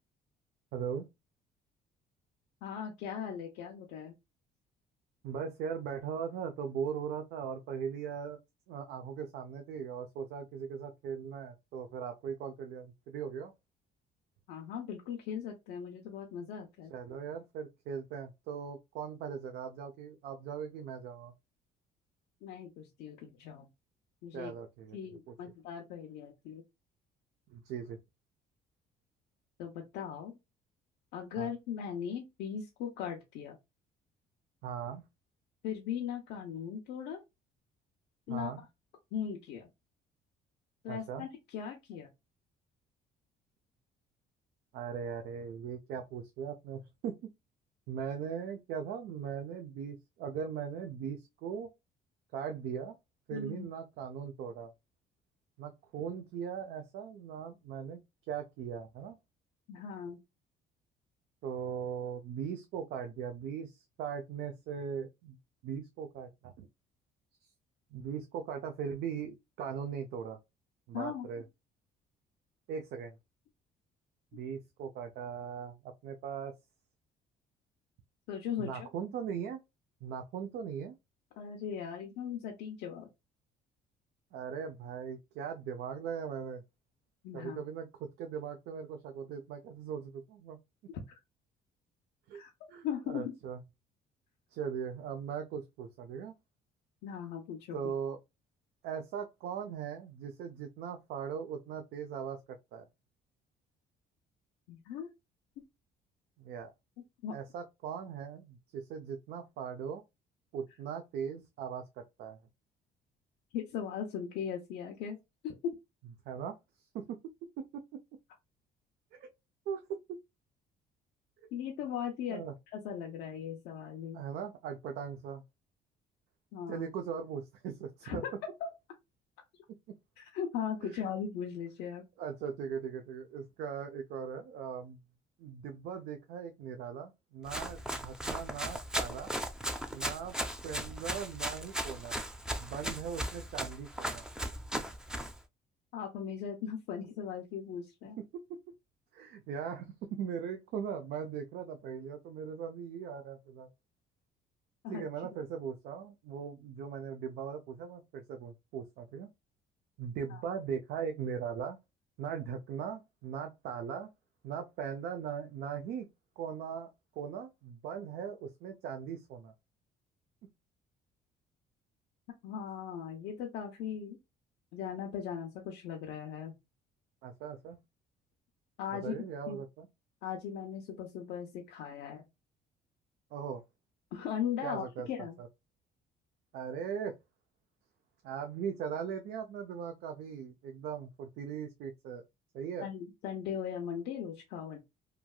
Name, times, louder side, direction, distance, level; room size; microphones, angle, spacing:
voice 1, 0.7-1.1 5.2-8.4 8.7-13.5 16.9-21.3 24.3-25.0 25.3-25.4 27.5-28.0 31.4-31.5 34.6-35.0 38.3-38.6 40.9-41.3 44.7-47.3 47.9-51.7 52.3-53.0 53.3-54.7 55.6-59.2 61.4-65.4 65.6-66.7 67.9-70.4 70.9-71.4 72.7-73.2 74.3-75.8 76.0-76.5 78.6-79.6 80.0-80.9 84.3-86.6 87.3-90.6 92.3-92.4 92.7-93.6 94.5-96.3 97.7-98.2 98.8-102.9 106.4-106.7 107.3-110.0 110.5-112.4 116.3-116.6 116.9-117.2 119.1-119.3 119.7-120.0 121.4-121.5 122.3-122.5 124.1-125.4 126.7-128.2 129.7-130.0 130.8-131.0 132.2-135.0 135.4-139.3 139.9-140.4 140.6-142.2 142.6-144.2 148.2-148.3 149.1-153.7 154.9-159.3 160.0-161.8 162.2-164.1 164.4-166.1 166.4-166.9 167.2-169.5 177.2-177.8 179.0-179.9 183.3-183.6 184.6-185.1 185.4-185.5 186.5-187.1 188.2-192.2 192.5-192.9, right 7 dB, 75° right, 0.5 m, -39 dB
voice 2, 2.6-4.2 14.5-16.9 22.4-23.7 24.2-24.5 24.9-26.6 29.6-30.3 31.1-33.6 35.6-37.2 38.3-38.5 39.1-39.7 40.8-42.1 53.3-53.7 59.7-60.2 70.9-71.3 78.3-78.9 81.4-83.1 87.2-87.6 90.9-91.0 92.3-92.5 92.8-93.4 97.0-97.9 104.7-105.1 107.2-107.3 113.5-115.2 115.4-115.7 121.5-122.4 122.7-124.2 126.5-126.9 128.0-128.7 130.2-132.0 145.9-148.2 154.8-155.0 160.3-160.4 172.4-174.2 174.7-176.6 178.8-179.1 179.5-179.6 180.2-182.2 184.1-185.4 192.8-194.8, left 8 dB, 90° left, 0.7 m, -38 dB
Run, 137.5-145.4, right 1 dB, 5° right, 0.4 m, -37 dB
3.2 x 2.3 x 2.3 m
cardioid pair, 110°, 17 cm